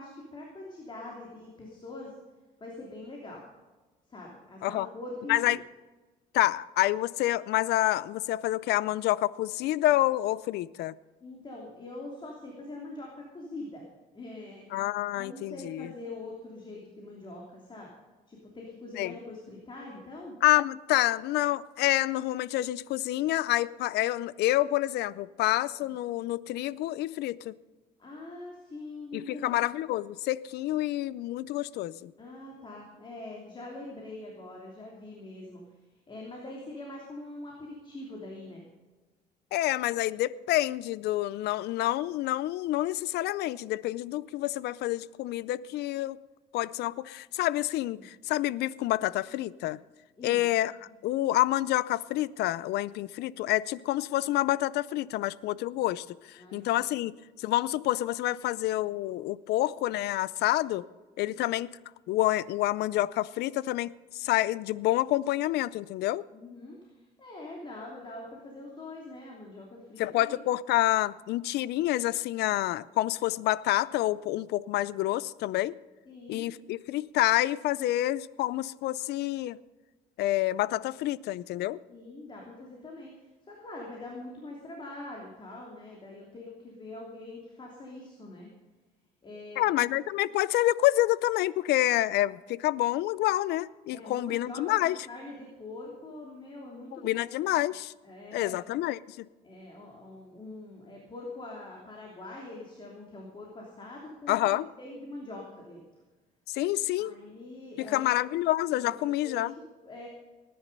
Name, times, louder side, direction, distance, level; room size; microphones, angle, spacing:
voice 1, 0.0-2.2 2.6-3.4 4.1-5.6 11.2-13.8 14.1-14.6 15.2-17.9 18.3-20.4 20.9-21.0 25.8-25.9 28.0-29.6 32.2-35.6 36.1-38.6 47.9-48.0 50.2-50.4 56.4-56.9 66.3-70.4 76.1-76.5 81.9-88.5 89.2-89.9 93.9-97.6 98.0-98.7 99.4-104.5 104.8-105.9 107.0-108.1 108.8-110.1, left 2 dB, 30° left, 3.0 m, -43 dB
voice 2, 6.3-10.9 14.7-15.9 19.0-19.1 20.4-27.5 29.1-32.1 39.5-46.2 46.5-49.8 50.2-50.7 51.0-57.1 57.4-60.8 61.2-61.7 62.1-66.2 70.0-75.8 76.3-79.6 80.2-81.8 89.6-95.0 96.9-97.9 98.3-99.3 104.3-104.7 106.5-107.1 107.8-109.5, left 15 dB, 75° left, 0.5 m, -28 dB
19.0 x 10.5 x 5.4 m
cardioid pair, 110°, 17 cm